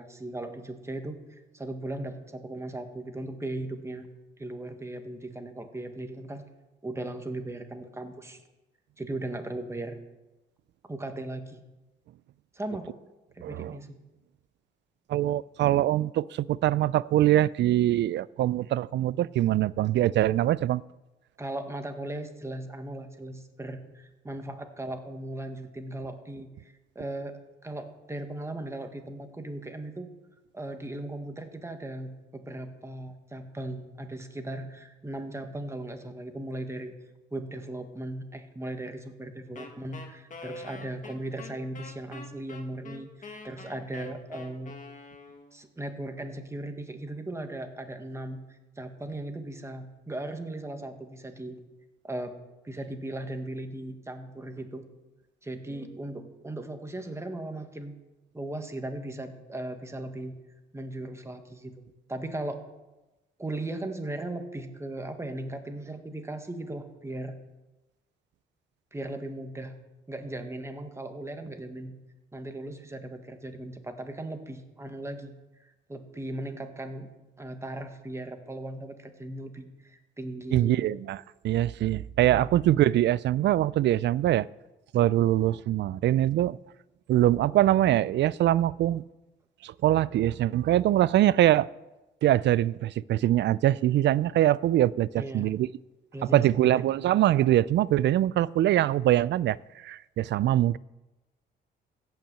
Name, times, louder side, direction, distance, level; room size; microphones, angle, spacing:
voice 1, 0.0-4.1 4.4-6.4 6.8-8.4 9.0-10.0 10.9-11.6 12.5-13.0 13.3-14.0 21.4-26.5 26.9-30.1 30.5-36.9 37.3-44.7 45.5-48.4 48.8-51.6 52.0-52.3 52.6-54.8 55.4-57.9 58.3-60.3 60.7-61.7 62.1-62.6 63.4-67.4 68.9-69.8 70.1-71.9 72.3-75.3 75.9-77.1 77.4-80.8 82.3-82.5 95.2-95.5 96.1-96.7, right 1 dB, 15° right, 1.6 m, -37 dB
voice 2, 13.4-13.8 15.1-20.8 80.5-84.5 84.9-86.6 87.1-89.0 89.6-91.7 92.2-95.7 96.3-100.8, right 13 dB, 65° right, 0.4 m, -23 dB
Wind instrument woodwind instrument, 39.6-45.6, left 3 dB, 40° left, 1.9 m, -45 dB
15.5 x 5.8 x 7.6 m
cardioid pair, 90°, 20 cm